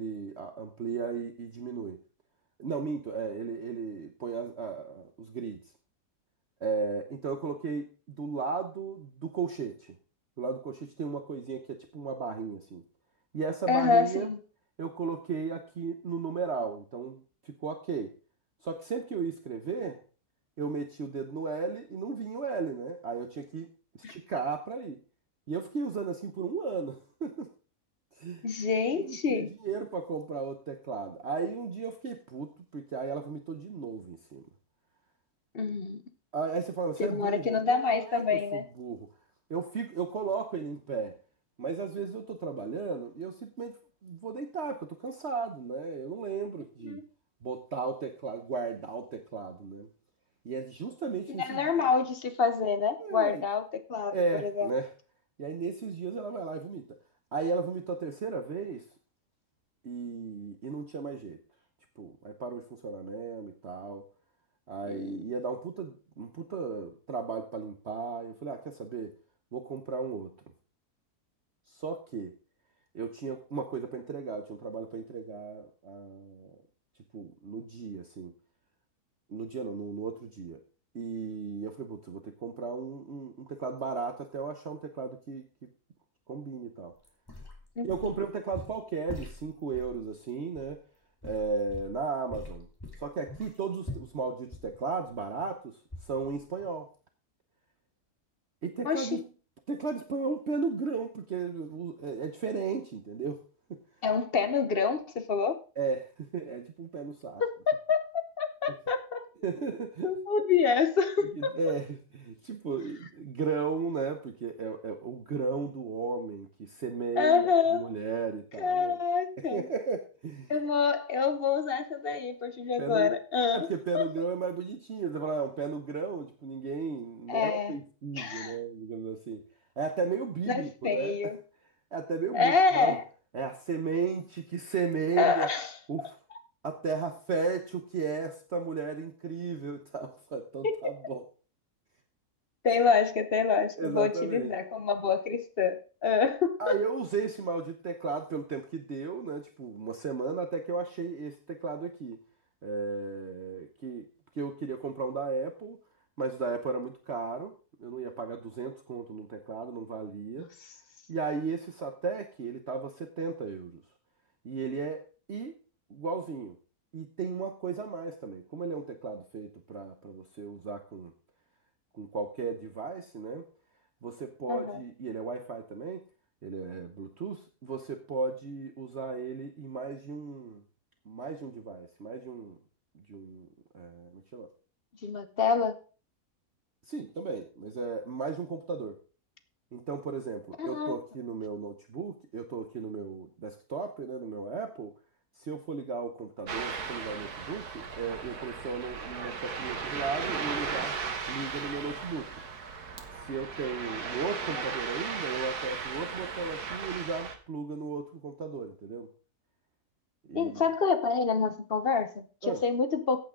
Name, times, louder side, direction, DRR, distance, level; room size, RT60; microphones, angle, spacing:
voice 1, 0.0-2.0 2.6-5.6 6.6-9.9 10.4-12.8 13.3-14.3 14.8-18.1 18.6-20.0 20.6-23.7 24.1-25.0 25.5-27.5 28.2-28.4 28.9-34.4 36.3-39.1 39.5-41.2 41.6-43.8 44.0-47.0 47.4-49.9 50.4-51.6 53.0-53.4 54.1-54.9 55.4-56.9 57.3-58.8 59.8-61.4 62.0-64.0 64.7-69.1 69.5-70.4 71.7-72.3 72.9-76.6 77.1-78.3 79.3-80.6 80.9-85.7 86.3-86.9 87.8-90.8 91.2-92.7 93.0-96.9 98.6-99.3 99.7-103.4 103.7-103.8 105.8-107.4 109.4-110.1 111.3-119.0 119.4-120.5 122.8-123.1 123.5-129.4 129.8-131.1 131.9-133.0 133.3-135.5 135.9-136.2 136.6-141.2 143.8-144.5 146.6-152.2 152.6-154.1 154.3-155.8 156.2-157.5 157.8-160.5 161.1-163.8 164.4-165.0 165.3-165.5 165.9-166.6 166.9-171.1 171.9-173.5 174.0-176.1 176.4-180.6 181.1-182.6 182.9-183.5 183.7-184.5 186.9-189.0 189.7-194.9 195.4-201.0 201.3-202.3 203.1-209.1 210.3-210.6 212.4-212.6, right 5 dB, 50° right, 6 dB, 1.1 m, -35 dB
voice 2, 13.7-14.4 24.0-24.1 28.4-29.5 35.5-36.0 37.0-38.6 46.8-47.0 51.3-54.1 54.4-54.7 64.9-65.2 87.8-87.9 98.8-99.2 104.0-105.6 107.4-108.1 108.4-109.3 110.0-111.6 117.2-117.9 118.6-119.7 120.5-123.7 123.9-124.1 127.3-127.8 128.2-128.5 130.5-131.4 132.3-133.0 135.2-135.7 140.6-140.7 142.6-146.8 160.4-160.5 174.5-174.8 185.0-185.7 190.6-191.0 204.5-204.6 210.3-213.2, left 5 dB, 45° left, 9 dB, 1.1 m, -27 dB
sound 1, 87.0-88.2 88.5-90.0 90.5-90.7 91.2-92.0 92.3-95.5 95.9-96.3 96.6-96.7, left 2 dB, 15° left, 2.6 m, -43 dB
Ocean, 196.5-207.4, right 5 dB, 85° right, 1.8 m, -36 dB
14.5 x 8.5 x 3.7 m, 0.36 s
omnidirectional pair, 1.6 m